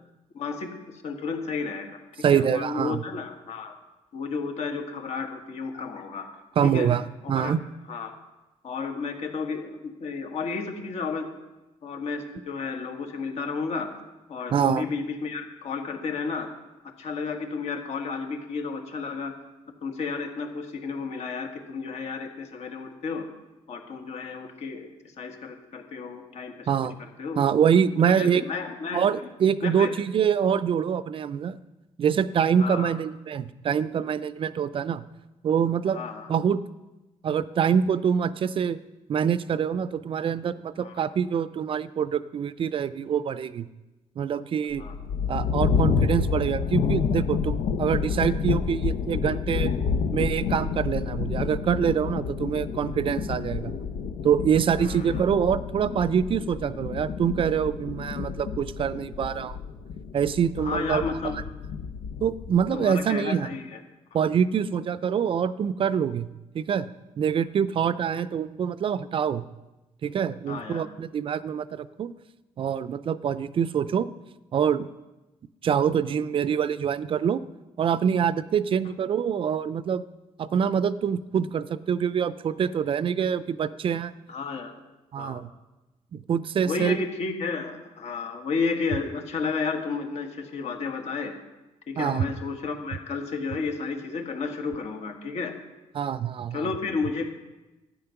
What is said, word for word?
मानसिक संतुलन सही रहेगा, ठीक है। सही रहेगा, और वो हाँ। होता है ना, हाँ, वो जो होता है, जो घबराहट होती है वो कम होगा, कम ठीक है। होगा, और हाँ। हाँ, और मैं कहता हूँ कि और यही सब चीज़ें, और मैं और मैं जो है लोगों से मिलता रहूंगा। और तुम भी हाँ, बीच बीच में यार कॉल करते रहना। अच्छा लगा कि तुम यार कॉल आज भी किए, तो अच्छा लगा। और तुमसे यार इतना कुछ सीखने को मिला यार, कि तुम जो है यार इतने सवेरे उठते हो, और तुम जो है उठ के एक्सरसाइज कर, करते हो, टाइम पे सब हाँ, कुछ करते हो। हाँ, वही तो मैं मैं एक मैं मैं और एक मैं दो प्रे चीजें और जोड़ो अपने अंदर। जैसे टाइम का हाँ, मैनेजमेंट, टाइम का मैनेजमेंट होता है ना, तो मतलब हाँ, बहुत, अगर टाइम को तुम अच्छे से मैनेज कर रहे हो ना, तो तुम्हारे अंदर मतलब काफी जो तुम्हारी प्रोडक्टिविटी रहेगी वो बढ़ेगी। मतलब कि हाँ, आ, और कॉन्फिडेंस बढ़ेगा, क्योंकि देखो तुम अगर डिसाइड किए हो कि ये एक घंटे में एक काम कर लेना है मुझे, अगर कर ले रहे हो ना तो तुम्हें कॉन्फिडेंस आ जाएगा। तो ये सारी चीजें करो, और थोड़ा पॉजिटिव सोचा करो यार। तुम कह रहे हो कि मैं मतलब कुछ कर नहीं पा रहा हूँ, ऐसी तुम हाँ यार, मतलब मतलब तो मतलब तुम्हारा ऐसा नहीं कहना है। सही है। पॉजिटिव सोचा करो और तुम कर लोगे, ठीक है। नेगेटिव थॉट आए तो उनको मतलब हटाओ, ठीक है, हाँ उनको यार, अपने दिमाग में मत रखो, और मतलब पॉजिटिव सोचो। और चाहो तो जिम मेरी वाली ज्वाइन कर लो, और अपनी आदतें चेंज करो। और मतलब अपना मदद तुम खुद कर सकते हो, क्योंकि अब छोटे तो रह नहीं गए हो कि बच्चे हैं। हाँ यार, हाँ, हाँ, खुद से वही है कि सेल्फ। ठीक है। हाँ, वही है कि अच्छा लगा यार, तुम इतनी अच्छी अच्छी बातें बताए। ठीक है, अब मैं हाँ, सोच रहा हूँ मैं कल से जो है ये सारी चीजें करना शुरू करूंगा, ठीक है। हाँ, हाँ, चलो हाँ, फिर मुझे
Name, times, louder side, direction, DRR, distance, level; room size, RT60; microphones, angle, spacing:
voice 1, 0.3-2.0 2.3-3.7 4.1-6.9 7.3-7.5 7.9-8.1 8.6-11.3 11.8-13.9 14.3-16.5 17.0-19.3 19.8-23.2 23.7-24.9 25.2-26.7 27.0-27.4 28.1-29.0 29.6-29.9 32.6-32.9 35.9-36.3 40.8-41.0 44.8-44.9 49.7-49.8 54.8-55.2 60.6-61.3 62.7-63.8 64.1-64.2 70.5-70.8 84.3-84.7 85.2-85.4 86.6-91.3 91.9-95.5 96.5-97.3, left 4 dB, 65° left, 4 dB, 1.8 m, -32 dB
voice 2, 2.2-3.0 6.6-7.6 14.5-14.9 26.7-27.0 27.4-28.4 28.9-31.6 32.0-35.0 35.4-36.0 36.3-36.6 37.2-38.8 39.1-43.7 44.2-44.8 45.3-49.7 50.1-53.7 54.2-59.6 60.1-61.0 62.2-63.5 64.1-66.3 66.5-66.9 67.2-69.4 70.0-72.1 72.6-74.1 74.5-74.9 75.6-77.4 77.8-80.0 80.4-84.1 85.1-85.5 86.1-87.0 92.0-92.2 95.9-96.7, right 8 dB, 45° right, 16 dB, 0.4 m, -25 dB
sound 1, 44.7-62.8, left 6 dB, 90° left, 0.8 m, -29 dB
12.5 x 9.4 x 5.9 m, 1.1 s
cardioid pair, 135°, 12 cm